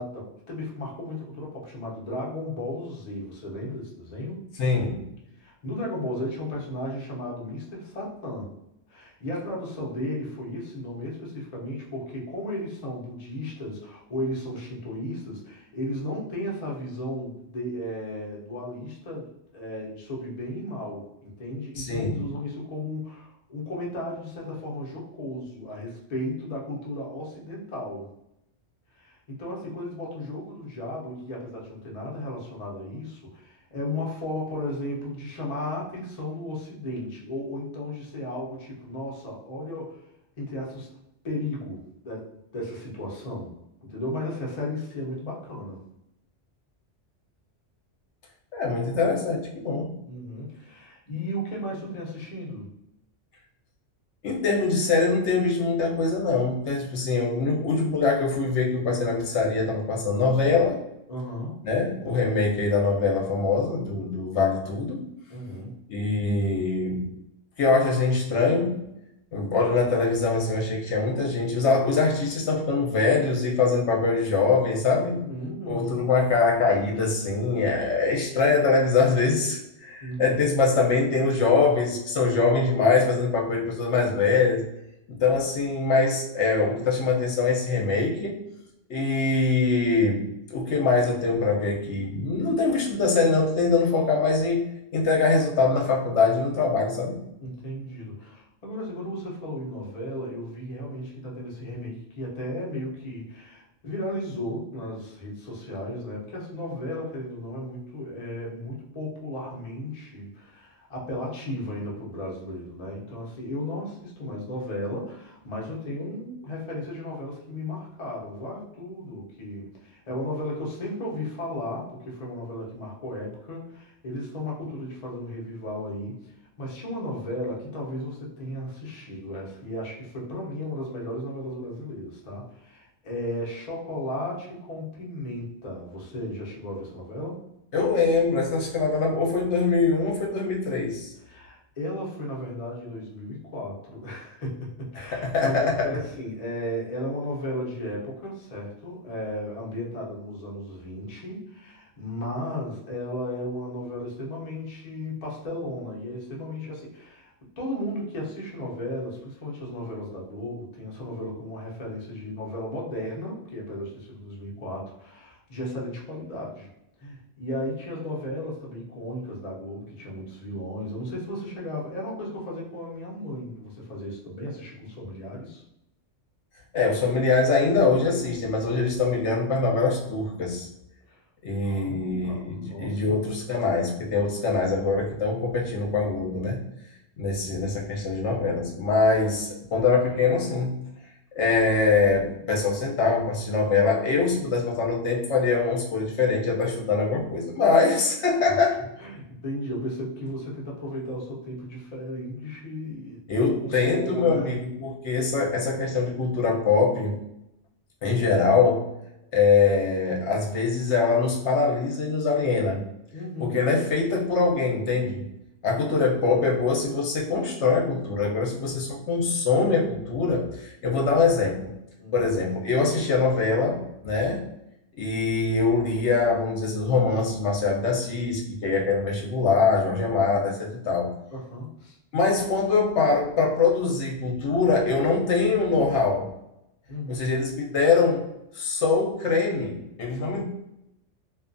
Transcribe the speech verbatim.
Também marcou muito a cultura pop chamado Dragon Ball Z. Você lembra desse desenho? Sim. No Dragon Ball Z tinha um personagem chamado mister Satan. E a tradução dele foi esse nome especificamente porque, como eles são budistas ou eles são shintoístas, eles não têm essa visão de, é, dualista é, sobre bem e mal, entende? Sim. Então eles usam isso como um comentário, de certa forma, jocoso a respeito da cultura ocidental. Então, assim, quando eles botam o jogo do diabo, que apesar de não ter nada relacionado a isso, é uma forma, por exemplo, de chamar a atenção do Ocidente, ou, ou então de ser algo tipo, nossa, olha, entre aspas, perigo de, dessa situação, entendeu? Mas assim, a série em si é muito bacana. É, muito interessante, que bom. Uhum. E o que mais tu tem assistindo? Em termos de série, eu não tenho visto muita coisa, não. Então, tipo assim, o último lugar que eu fui ver que eu passei na pizzaria estava passando novela, uhum. né? O remake aí da novela famosa, do, do Vale Tudo. Uhum. E que eu acho assim estranho. Eu olho na televisão, assim, eu achei que tinha muita gente. Os, os artistas estão ficando velhos e fazendo papel de jovem, sabe? Uhum. Ou tudo com a cara caída, assim. É estranho a televisão às vezes. É, tem, mas também tem os jovens, que são jovens demais, fazendo papel de pessoas mais velhas. Então, assim, mas é, o que está chamando a atenção é esse remake. E o que mais eu tenho para ver aqui? Não tenho visto da série, não. Estou tentando focar mais em entregar resultado na faculdade e no trabalho, sabe? Entendido. Agora, assim, quando você falou em novela, eu vi realmente que está tendo esse remake que até meio que viralizou nas redes sociais, né? Porque essa novela, querendo ou não, é muito, é muito popularmente apelativa ainda para o brasileiro, né? Então, assim, eu não assisto mais novela, mas eu tenho referências de novelas que me marcaram. Vale Tudo, que é uma novela que eu sempre ouvi falar, porque foi uma novela que marcou época. Eles estão na cultura de fazer um revival aí. Mas tinha uma novela que talvez você tenha assistido, essa, e acho que foi, para mim, uma das melhores novelas brasileiras, tá? É Chocolate com Pimenta. Você já chegou a ver essa novela? Eu lembro, essa acho que a novela ou foi em dois mil e um ou foi em dois mil e três. Ela foi, na verdade, em dois mil e quatro. Então, assim, é, ela é uma novela de época, certo? É, ambientada nos anos vinte, mas ela é uma novela extremamente pastelona e é extremamente assim. Todo mundo que assiste novelas, principalmente as novelas da Globo, tem essa novela como uma referência de novela moderna, que apesar de ter sido dois mil e quatro, de excelente qualidade. E aí tinha as novelas também icônicas da Globo, que tinha muitos vilões. Eu não sei se você chegava... Era uma coisa que eu fazia com a minha mãe. Você fazia isso também? Assistir com os familiares? É, os familiares ainda hoje assistem, mas hoje eles estão migrando para novelas turcas. E, ah, e de outros canais, porque tem outros canais agora que estão competindo com a Globo, né? Nesse, nessa questão de novelas. Mas, quando eu era pequeno, sim. É, o pessoal sentava para assistir novela. Eu, se pudesse voltar no tempo, faria uma escolha diferente, ia estar estudando alguma coisa. Mas... Entendi. Eu percebo que você tenta aproveitar o seu tempo diferente. Eu tento, meu amigo, porque essa, essa questão de cultura pop, em geral, é, às vezes ela nos paralisa e nos aliena. Uhum. Porque ela é feita por alguém, entende? A cultura pop é boa se você constrói a cultura. Agora, se você só consome a cultura... Eu vou dar um exemplo. Por exemplo, eu assisti a novela, né? E eu lia, vamos dizer, os romances de Machado de Assis, que queria aquele vestibular, Jorge Amado, etc e tal. Uhum. Mas quando eu paro para produzir cultura, eu não tenho know-how. Uhum. Ou seja, eles me deram só o creme. Eles não me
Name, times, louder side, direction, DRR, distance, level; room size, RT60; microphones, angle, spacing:
voice 1, 0.0-4.4 5.4-8.5 8.9-28.1 29.0-40.0 40.4-40.9 41.2-43.5 43.8-45.8 50.1-52.7 61.1-61.7 65.3-65.8 75.1-76.1 80.0-80.4 97.4-126.2 126.6-137.4 141.2-145.6 145.8-166.7 167.0-175.6 181.1-181.2 181.6-183.3 198.4-198.6 199.0-204.6 213.1-213.6 222.0-222.3 231.3-232.0 236.9-237.3, left 1 dB, 40° left, -3 dB, 0.6 m, -35 dB
voice 2, 4.6-5.0 21.8-22.2 48.5-49.9 54.2-60.8 61.6-65.0 65.9-67.1 67.6-68.9 69.3-75.2 75.7-84.7 85.1-88.4 88.9-94.7 94.9-97.2 137.7-141.1 145.1-145.9 176.7-180.7 181.4-186.6 187.2-190.8 191.3-198.8 203.3-207.2 208.0-208.9 209.3-212.8 213.4-215.3 215.6-221.7 222.1-224.4 225.0-231.1 232.1-236.3 237.1-238.3 238.5-240.4, left 4 dB, 70° left, -1 dB, 0.9 m, -23 dB
2.5 x 2.3 x 2.5 m, 0.82 s
omnidirectional pair, 1.2 m